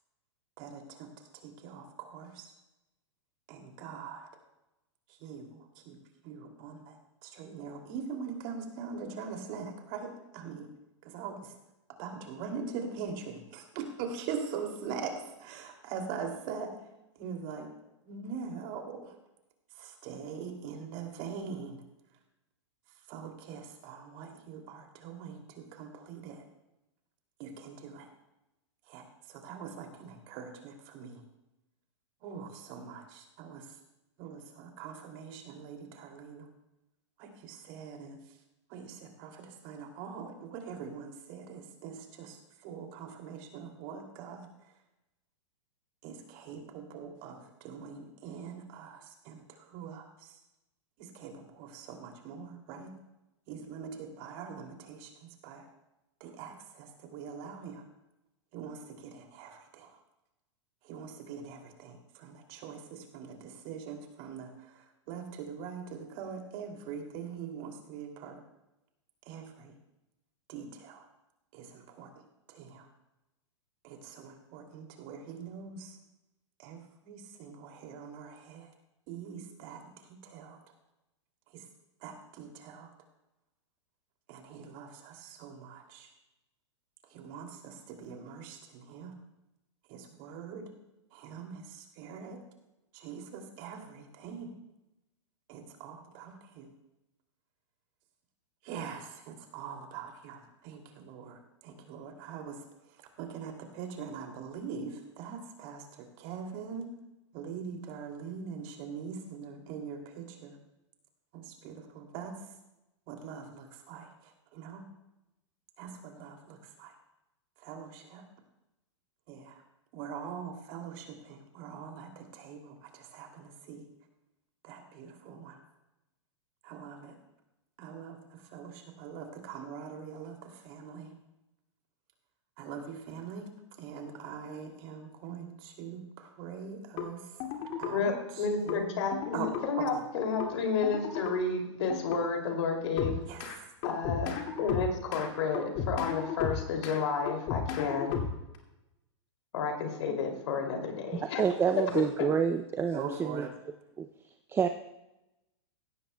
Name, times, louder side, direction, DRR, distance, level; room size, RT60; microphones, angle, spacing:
voice 1, 0.6-2.5 3.5-4.3 5.1-7.0 7.2-10.7 11.0-11.5 12.0-16.8 17.1-17.7 18.0-19.2 19.7-21.8 23.1-26.4 27.4-28.1 28.9-31.2 32.2-33.8 34.2-36.5 37.2-38.4 38.7-44.7 46.0-50.4 51.0-53.0 53.5-55.7 56.2-57.8 58.5-60.0 60.8-68.4 69.3-69.8 70.5-71.1 71.5-72.2 72.5-72.9 73.8-76.0 76.6-78.7 79.1-80.7 81.5-81.7 82.0-82.9 84.3-86.1 87.1-89.1 89.9-90.7 91.1-92.4 92.9-94.5 95.5-96.7 98.6-102.6 102.9-107.0 107.3-110.6 111.3-112.5 113.1-114.8 115.8-116.9 117.6-118.3 119.3-119.6 119.9-123.9 124.6-125.6 126.6-127.2 127.8-131.1 132.6-133.5 133.8-137.4 137.8-139.0 139.3-140.0 143.3-143.4 152.9-153.5, right 6 dB, 45° right, 3 dB, 2.7 m, -43 dB
sound 1, 137.0-137.1 137.4-137.9 138.7-138.8 139.1-139.6 140.4-140.5 140.8-141.3 141.9-142.2 143.0-143.6 143.8-145.3 145.5-147.0 147.3-148.6, left 7 dB, 45° left, 2.2 m, -34 dB
voice 2, 137.9-143.2 143.8-148.2 149.5-151.4, left 5 dB, 65° left, 3 dB, 2.7 m, -31 dB
voice 3, 151.1-153.5 154.0-154.1 154.5-154.7, right 7 dB, 15° right, 8 dB, 0.5 m, -28 dB
16.5 x 13.5 x 2.2 m, 0.94 s
hypercardioid pair, 120°, 16 cm